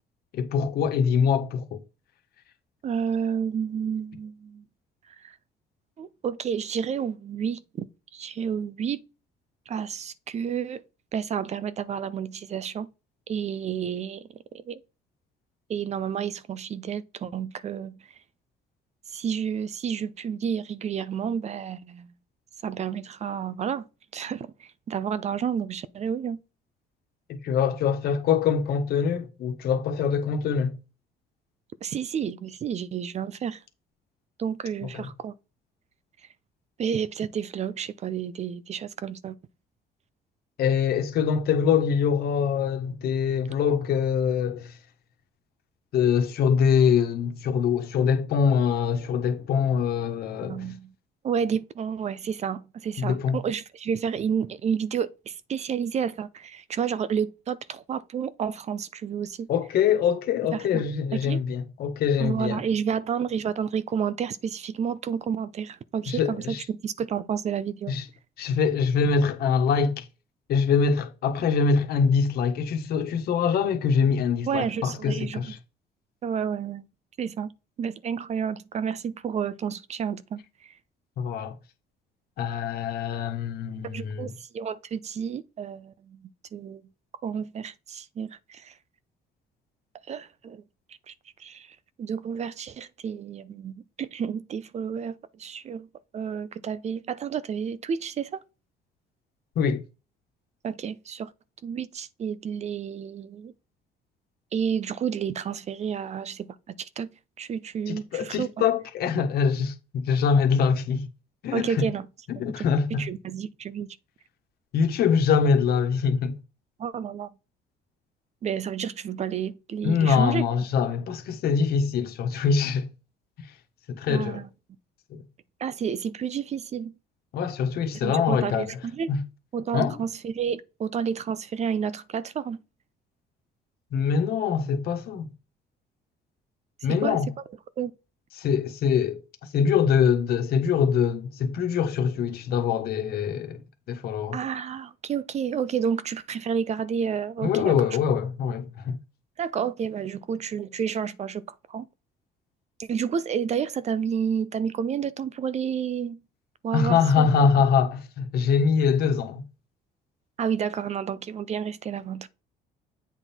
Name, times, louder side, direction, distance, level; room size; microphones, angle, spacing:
voice 1, 0.3-1.6 27.3-30.7 34.8-35.0 40.6-44.7 45.9-50.7 53.0-53.4 59.5-62.6 66.1-66.6 67.9-68.0 68.4-70.0 70.5-75.6 81.2-81.5 82.4-84.3 99.5-99.8 107.9-111.1 111.4-111.9 112.3-113.1 114.7-116.3 119.8-122.9 123.9-124.4 125.1-125.2 127.3-128.8 129.1-129.2 129.7-130.0 133.9-135.3 136.8-137.3 138.4-139.2 139.5-143.6 143.9-144.4 147.4-149.0 156.7-159.4, left 6 dB, 70° left, 1.4 m, -24 dB
voice 2, 2.8-4.6 5.2-5.4 6.0-7.9 8.1-9.0 9.7-10.8 11.1-12.9 13.3-14.8 15.7-18.0 19.1-22.1 22.6-23.8 24.1-26.4 31.8-33.6 34.4-35.3 36.8-39.4 50.4-50.9 51.2-59.5 60.5-60.8 61.1-61.4 62.2-67.9 74.5-75.4 76.2-76.9 77.2-77.5 77.8-80.7 83.8-86.8 87.2-88.7 90.1-90.6 91.1-91.2 91.4-95.9 96.1-98.4 100.6-101.3 101.6-103.5 104.5-107.1 107.4-108.5 111.5-112.1 112.4-112.5 112.9-113.9 116.8-117.3 118.4-120.5 124.1-124.5 125.6-126.9 128.0-129.1 129.5-132.6 137.0-137.2 137.8-137.9 144.3-147.7 149.4-151.4 151.7-151.9 152.8-156.2 156.6-157.3 160.4-162.3, right 7 dB, 40° right, 0.6 m, -30 dB
8.1 x 3.7 x 4.4 m
cardioid pair, 110°, 17 cm